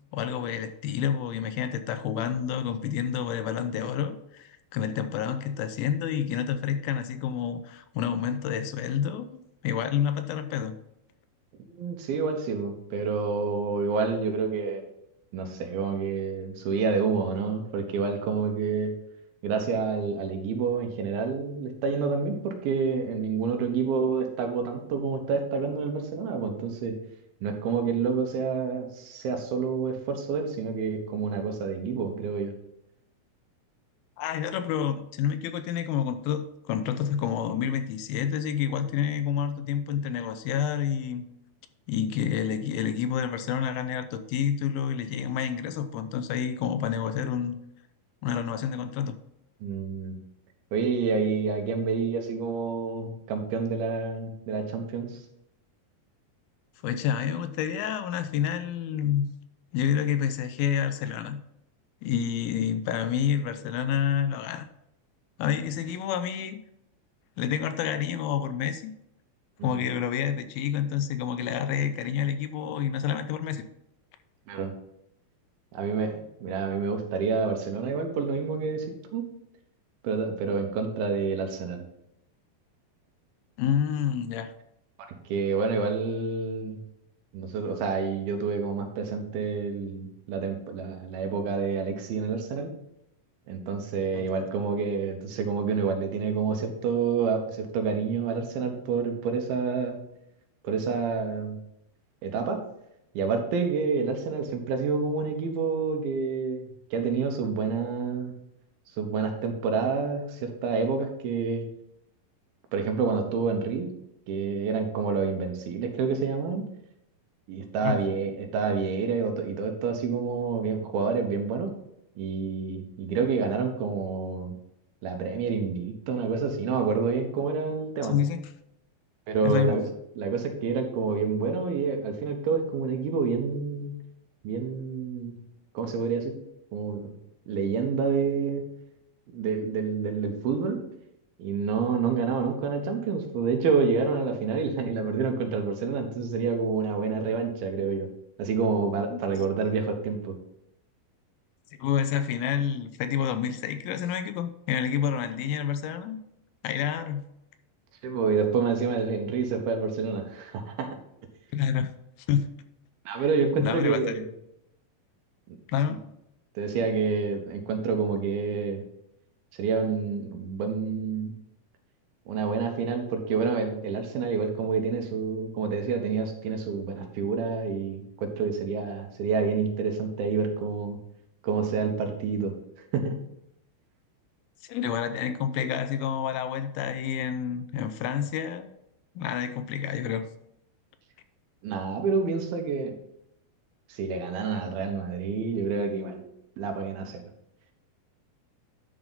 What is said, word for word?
o algo por el estilo, porque imagínate estar jugando, compitiendo por el Balón de Oro con el temporada que está haciendo y que no te ofrezcan así como un aumento de sueldo, igual una falta de respeto. Mm, sí, igual sí, po, pero igual yo creo que, no sé, como que subía de humo, ¿no? Porque igual como que gracias al, al equipo en general le está yendo también porque en ningún otro equipo destacó tanto como está destacando en el Barcelona, pues entonces no es como que el loco sea, sea solo esfuerzo de él, sino que es como una cosa de equipo, creo yo. Ah, claro, pero si no me equivoco tiene como contrato, contrato hasta como dos mil veintisiete, así que igual tiene como harto tiempo entre negociar y, y que el, equi- el equipo del Barcelona gane hartos títulos y le lleguen más ingresos, pues entonces ahí como para negociar un- una renovación de contrato. Mm. Oye, ¿y ahí a quién veía así como campeón de la, de la Champions? Fue a mí me gustaría una final, yo creo que P S G-Barcelona. Y para mí el Barcelona lo gana. A mí ese equipo a mí le tengo harto cariño como por Messi, como que Ujú. lo veía desde chico, entonces como que le agarré cariño al equipo y no solamente por Messi. Claro. A mí me, mira, a mí me gustaría Barcelona igual por lo mismo que decís tú, pero, pero en contra del Arsenal. Mmm, ya. Porque, bueno, igual nosotros, o sea, y yo tuve como más presente el- la, temp- la, la época de Alexis en el Arsenal. Entonces, igual como que, entonces como que uno igual le tiene como cierto, a- cierto cariño al Arsenal por, por esa, por esa etapa. Y aparte que el Arsenal siempre ha sido como un equipo que, que ha tenido sus buenas, sus buenas temporadas, ciertas épocas que por ejemplo, cuando estuvo Henry, que eran como los Invencibles, creo que se llamaban, y estaba bien, estaba Vieira y, otro- y todo esto así como bien jugadores bien buenos, y, y creo que ganaron como la Premier invicta, una cosa así, no me acuerdo bien cómo era el Sí, sí, tema, sí. Eso pero la, mismo. cosa- la cosa es que eran como bien buenos y eh, al fin y al cabo es como un equipo bien, bien, ¿cómo se podría decir? Como leyenda de, del, del, del, del fútbol y no, no han ganado nunca en la Champions. Pues de hecho llegaron a la final y la, y la perdieron contra el Barcelona, entonces sería como una buena revancha, creo yo. Así como para, para recordar viejos tiempos. Sí, pues esa final fue tipo dos mil seis, creo, si no me equivoco, en el equipo de Ronaldinho en el Barcelona. Ahí la ganaron. Sí, pues, y después más encima el Henry se fue al Barcelona. Claro. Ah, pero yo No, encuentro pero igual que está- sí, Claro. te decía que encuentro como que sería un buen, una buena final porque bueno, el, el Arsenal igual como que tiene su, como te decía, tenía, tiene sus buenas figuras y encuentro que sería, sería bien interesante ahí ver cómo, cómo se da el partido. Sí, igual la tienen complicada así como va la vuelta ahí en, en Francia. Nada de complicado, yo creo. Nada, pero piensa que si le ganaran al Real Madrid, yo creo que igual la pueden hacer.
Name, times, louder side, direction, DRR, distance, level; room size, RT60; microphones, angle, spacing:
voice 1, 0.1-9.3 9.6-10.8 34.2-41.3 41.9-47.6 48.2-49.2 56.8-59.3 59.7-61.4 62.0-64.7 65.4-66.6 67.4-68.9 69.6-73.6 83.6-84.5 94.1-94.3 117.8-118.0 128.0-128.4 129.4-129.8 149.1-149.2 151.8-156.2 156.6-157.3 161.5-161.9 162.3-162.5 163.5-164.2 165.7-166.1 184.7-188.7 189.2-190.3, left 8 dB, 85° left, 10 dB, 2.4 m, -28 dB
voice 2, 11.7-14.8 15.3-18.9 19.4-27.0 27.4-32.5 49.6-50.2 50.7-55.1 69.6-69.8 74.5-74.7 75.7-79.3 80.0-81.8 85.3-86.8 87.3-92.7 93.5-100.0 100.6-101.6 102.2-102.6 103.1-108.3 109.0-111.7 112.7-113.9 114.3-116.6 117.5-121.7 122.2-124.5 125.0-128.1 129.3-129.9 130.2-134.0 134.4-135.4 135.7-136.4 136.7-137.1 137.5-138.7 139.3-140.8 141.4-148.1 148.4-150.4 158.0-160.9 163.1-164.2 166.6-168.8 169.6-171.3 172.3-181.0 181.4-182.5 182.9-183.2 191.6-192.9 193.9-196.2 196.6-197.2, right 5 dB, 80° right, 4 dB, 2.9 m, -28 dB
11.0 x 4.7 x 3.9 m, 0.80 s
omnidirectional pair, 4.3 m